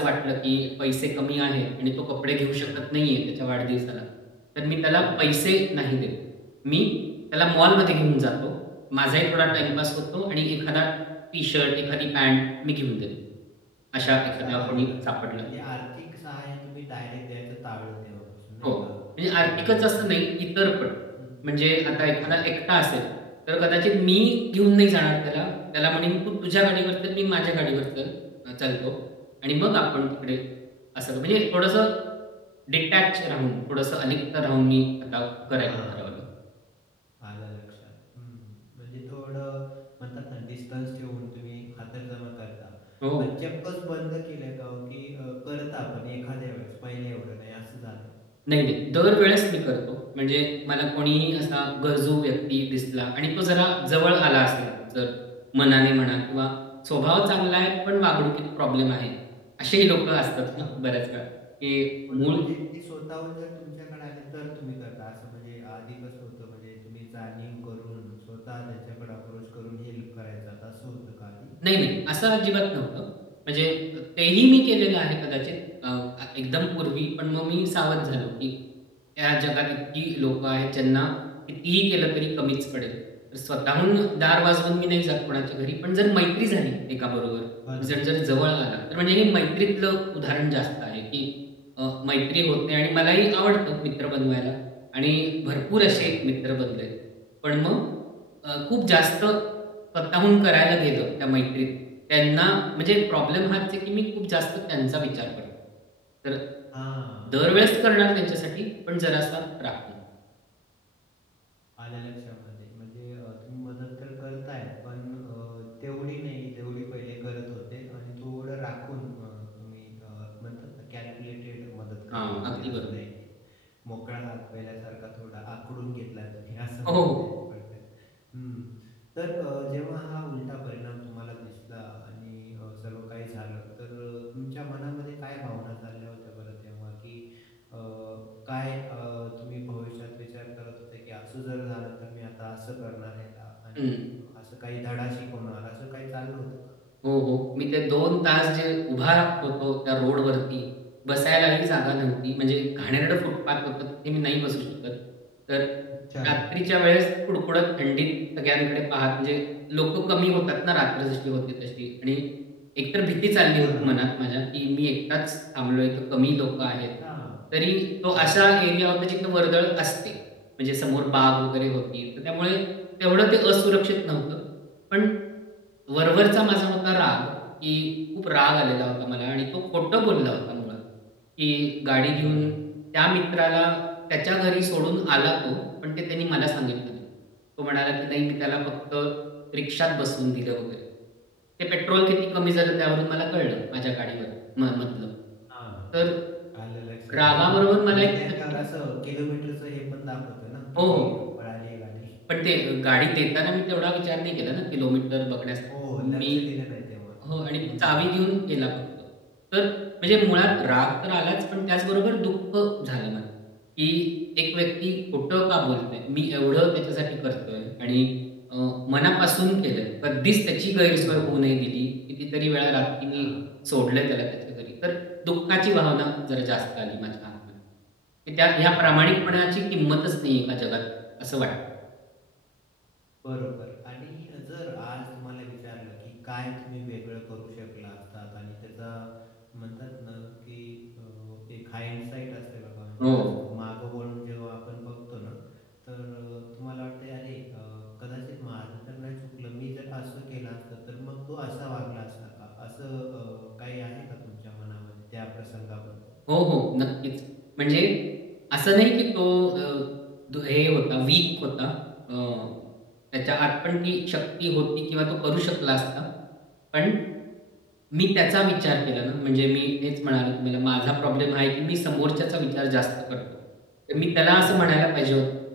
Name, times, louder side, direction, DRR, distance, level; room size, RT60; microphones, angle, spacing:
voice 1, 0.0-4.0 4.6-6.1 6.6-6.9 7.3-8.5 8.9-10.9 11.3-13.1 13.9-14.9 15.2-15.4 18.6-18.8 19.2-20.9 21.4-23.0 23.5-28.1 28.4-28.9 29.4-30.4 31.0-31.9 32.7-34.9 35.1-35.7 36.0-36.1 43.0-43.3 48.5-55.1 55.5-56.5 56.8-59.1 59.6-61.2 61.6-62.4 71.6-73.0 73.5-75.6 75.8-78.5 79.2-81.1 81.6-82.9 83.3-87.4 87.8-91.3 91.8-94.5 94.9-96.9 97.4-97.8 98.4-99.4 99.9-101.7 102.1-105.3 106.2-106.4 107.3-109.7 122.1-122.9 126.9-127.1 143.8-144.0 147.0-150.6 151.0-154.9 155.5-155.7 156.2-158.1 158.4-159.4 159.7-162.2 162.8-166.9 167.5-170.1 170.6-172.6 173.0-174.4 174.9-175.1 175.9-177.3 177.6-177.9 178.1-180.8 181.4-182.5 182.9-183.8 184.1-187.0 187.6-189.1 189.5-190.8 191.6-194.3 194.6-195.1 195.9-196.1 197.1-198.1 200.8-201.1 202.3-205.6 206.0-206.4 207.2-208.7 209.5-209.7 210.0-213.3 213.8-214.0 214.4-218.1 218.5-221.9 222.2-223.3 223.7-224.9 225.2-227.3 228.3-230.8 231.2-231.5 243.0-243.3 256.3-257.1 257.6-257.9 258.5-259.8 260.3-261.7 262.1-262.5 263.1-266.0 266.7-267.0 267.9-273.2 273.9-275.3, right 1 dB, 90° right, 0 dB, 1.8 m, -23 dB
voice 2, 5.0-5.3 9.5-9.8 14.0-14.1 14.4-15.0 15.3-18.9 19.4-20.1 21.2-21.4 21.9-22.5 35.6-36.2 37.2-48.1 60.5-60.8 62.1-71.5 87.7-88.0 95.8-96.2 106.7-107.4 111.8-123.1 123.4-138.2 138.5-146.5 156.1-156.4 163.6-163.9 167.0-167.4 168.1-168.4 182.1-182.6 195.5-195.9 196.5-197.6 197.9-202.1 205.7-208.0 210.3-210.6 220.9-221.3 223.1-223.4 228.7-229.4 233.2-256.1 273.9-274.0 274.4-274.7, equal, 20° left, -4 dB, 2.8 m, -38 dB
16.5 x 10.0 x 2.8 m, 1.3 s
head